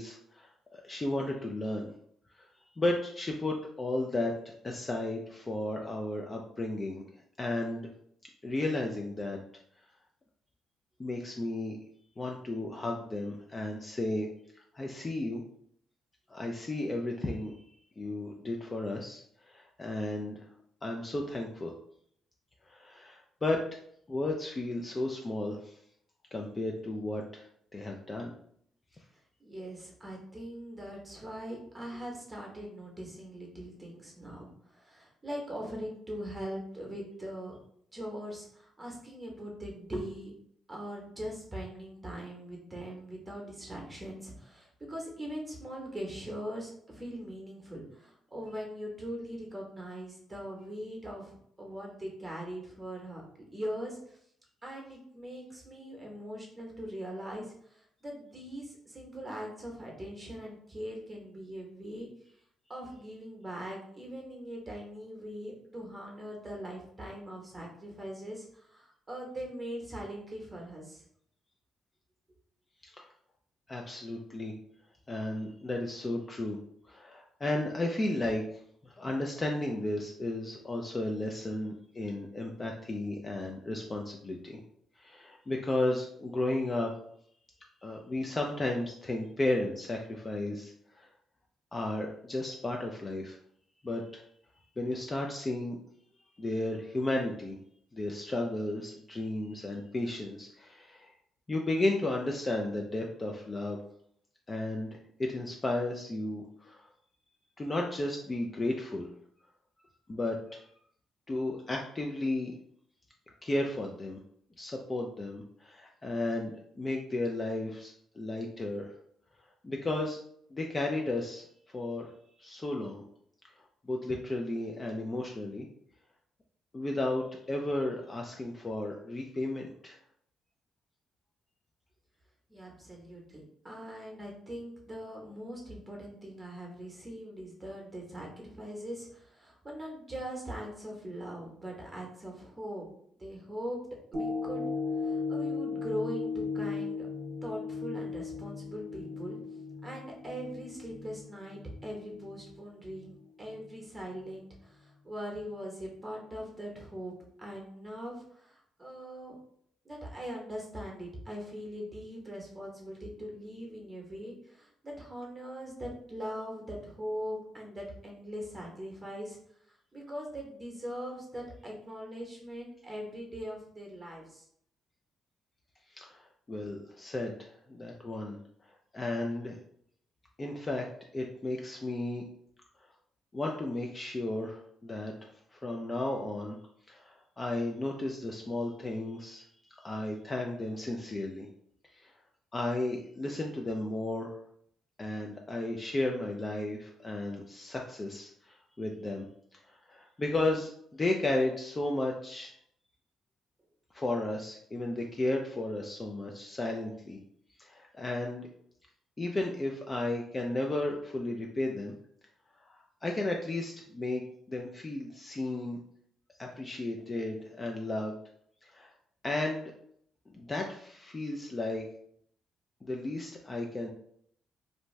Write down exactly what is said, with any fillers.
she wanted to learn, but she put all that aside for our upbringing, and realizing that makes me want to hug them and say, I see you, I see everything you did for us, and I'm so thankful. But words feel so small compared to what they have done. Yes, I think that's why I have started noticing little things now, like offering to help with the chores, asking about the day, or just spending time with them without distractions. Because even small gestures feel meaningful uh, when you truly recognize the weight of what they carried for uh, years, and it makes me emotional to realize that these simple acts of attention and care can be a way of giving back, even in a tiny way, to honor the lifetime of sacrifices uh, they made silently for us. Absolutely. And that is so true. And I feel like understanding this is also a lesson in empathy and responsibility. Because growing up, uh, we sometimes think parents' sacrifice are just part of life. But when you start seeing their humanity, their struggles, dreams, and patience, you begin to understand the depth of love, and it inspires you to not just be grateful, but to actively care for them, support them, and make their lives lighter because they carried us for so long, both literally and emotionally, without ever asking for repayment. Yeah, absolutely. And I think the most important thing I have received is that the sacrifices were not just acts of love, but acts of hope. They hoped we could, we would grow into kind, thoughtful, and responsible people. And every sleepless night, every postponed dream, every silent worry was a part of that hope. And now, uh, that I understand it, I feel a deep responsibility to live in a way that honors that love, that hope, and that endless sacrifice, because they deserves that acknowledgement every day of their lives. Well said, that one. And in fact, it makes me want to make sure that from now on, I notice the small things, I thank them sincerely. I listen to them more, and I share my life and success with them because they carried so much for us, even they cared for us so much silently. And even if I can never fully repay them, I can at least make them feel seen, appreciated, and loved. And that feels like the least I can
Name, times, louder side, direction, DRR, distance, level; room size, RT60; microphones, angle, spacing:
voice 1, 0.0-1.9 2.4-2.5 2.8-4.3 4.6-7.0 7.4-7.9 8.4-9.4 11.0-11.8 12.2-14.3 14.7-15.4 16.3-20.5 20.8-21.7 22.7-23.6 24.1-25.8 26.3-28.3 72.8-73.1 73.7-74.5 75.1-76.6 76.9-78.4 78.8-84.6 85.0-86.9 87.8-91.1 91.7-93.4 93.8-94.2 94.8-95.8 96.4-97.6 97.9-101.1 101.5-103.8 104.5-106.9 107.6-109.1 110.1-110.6 111.3-112.6 113.4-114.2 114.6-118.9 119.6-120.2 120.5-121.4 121.7-122.1 122.4-123.0 123.8-125.7 126.7-130.0 175.9-178.4 178.9-179.6 180.4-180.9 181.1-182.2 183.3-186.6 186.9-189.5 189.8-191.5 191.9-192.1 192.5-194.4 195.0-202.5 203.9-207.2 207.6-208.5 209.2-211.9 212.6-215.8 216.4-218.1 218.6-218.9 219.2-219.7 220.3-221.8 222.8-223.9, left 2 dB, 25° left, 1 dB, 0.3 m, -34 dB
voice 2, 29.4-37.6 37.9-40.3 40.7-53.2 53.5-54.2 54.6-62.1 62.7-71.0 132.5-142.9 143.2-143.8 144.1-144.7 145.0-147.1 147.4-149.4 149.8-157.1 157.4-159.4 159.8-169.4 169.9-174.4, equal, 20° right, 0 dB, 0.8 m, -41 dB
sound 1, 144.1-152.5 153.0-153.1, left 4 dB, 65° right, 0.6 m, -36 dB
2.5 x 2.2 x 3.1 m, 0.67 s
cardioid pair, 90°, 0 cm